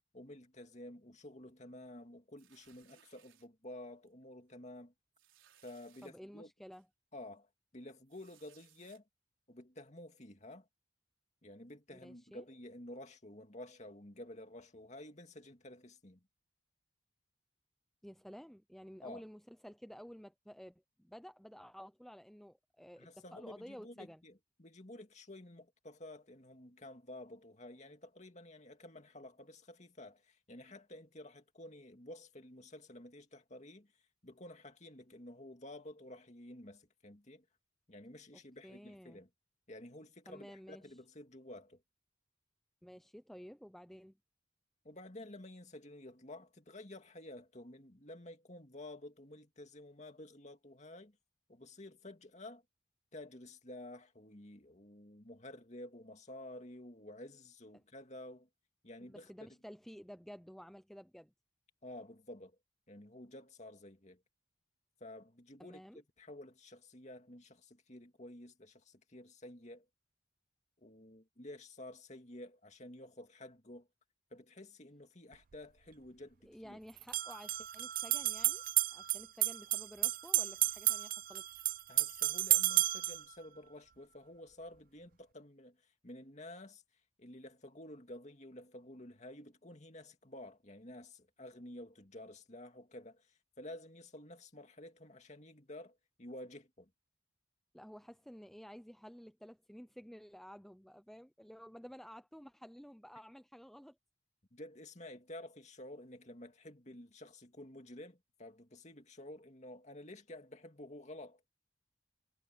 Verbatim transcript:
وملتزم وشغله تمام وكل إشي من أكفأ الضباط وأموره تمام، طب ايه فبلفقوا المشكلة؟ آه بلفقوا له قضية وبتهموه فيها. يعني بنتهم ماشي. بقضية إنه رشوة وانرشى وانقبل الرشوة وهاي، وبنسجن ثلاث سنين. يا سلام، يعني من اول آه المسلسل كده، اول ما ات- بدأ بدأ على طول على انه آه، هسا اتدفق له هم قضية بيجيبوا واتسجن. لك بيجيبوا لك شوي من مقتطفات انهم كان ضابط وهاي، يعني تقريبا يعني كم من حلقة بس خفيفات. يعني حتى انت راح تكوني بوصف المسلسل لما تيجي تحضريه بكونوا حاكين لك انه هو ضابط وراح ينمسك، فهمتي؟ يعني مش اشي بيحرق اوكي. الفيلم، يعني هو الفكرة تمام بالاحداث اللي ماشي. بتصير جواته. ماشي طيب، وبعدين؟ وبعدين لما ينسجن ويطلع بتتغير حياته من لما يكون ضابط وملتزم وما بغلط وهاي، وبصير فجأة تاجر سلاح وي- ومهرب ومصاري وعز وكذا و... يعني بس ده مش بيختلف. تلفيق، ده بجد، هو عمل كده بجد؟ اه بالضبط، يعني هو جد صار زي هيك. فبجيبوا لك تمام. كيف تحولت الشخصيات من شخص كثير كويس لشخص كثير سيء، وليش صار سيء عشان ياخذ حقه. فبتحسي انه في احداث حلوة جد كثير. يعني حقه عشان اتسجن، يعني عشان اتسجن بسبب الرشوة، ولا في حاجة تانية حصلت؟ هسه هو لانه انسجن بسبب الرشوة فهو صار بده ينتقم من, من الناس اللي لفقوا له القضية ولفقوا له الهاي، وبتكون هي ناس كبار يعني ناس اغنياء وتجار سلاح وكذا، فلازم يصل نفس مرحلتهم عشان يقدر يواجههم. لا، هو حاسس ان ايه، عايز يحلل الثلاث سنين سجن اللي قعدهم بقى، فاهم؟ اللي هو ما دام انا قعدتهم احللهم بقى، اعمل حاجة غلط. جد اسمعي، بتعرفي الشعور انك لما تحب الشخص يكون مجرم فبصيبك شعور انه انا ليش قاعد بحبه وهو غلط.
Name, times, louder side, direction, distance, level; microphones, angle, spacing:
voice 1, 0.1-4.9 5.6-6.5 7.1-9.0 9.5-10.7 11.4-16.2 19.0-19.2 23.0-33.9 34.2-37.5 37.9-39.3 39.7-41.8 44.8-51.2 51.5-52.6 53.1-58.5 58.8-59.5 61.8-62.6 62.9-64.2 65.0-69.9 70.8-73.9 74.3-76.8 81.9-86.8 87.2-96.9 104.5-111.4, left 1 dB, 35° left, 2.4 m, -51 dB
sound 1, 2.4-3.5 4.1-4.2 4.5-4.6 5.1-6.1 6.7-6.8 8.1-9.0, right 10 dB, 85° right, 4.4 m, -66 dB
voice 2, 6.0-6.9 11.9-12.4 18.0-24.2 38.6-39.2 40.3-41.0 42.8-44.2 59.0-61.3 65.6-66.0 76.4-78.6 78.9-81.5 97.7-104.0, equal, ahead, 0.6 m, -52 dB
sound 2, 75.3-75.4 77.0-83.2, right 16 dB, 45° right, 0.4 m, -32 dB
head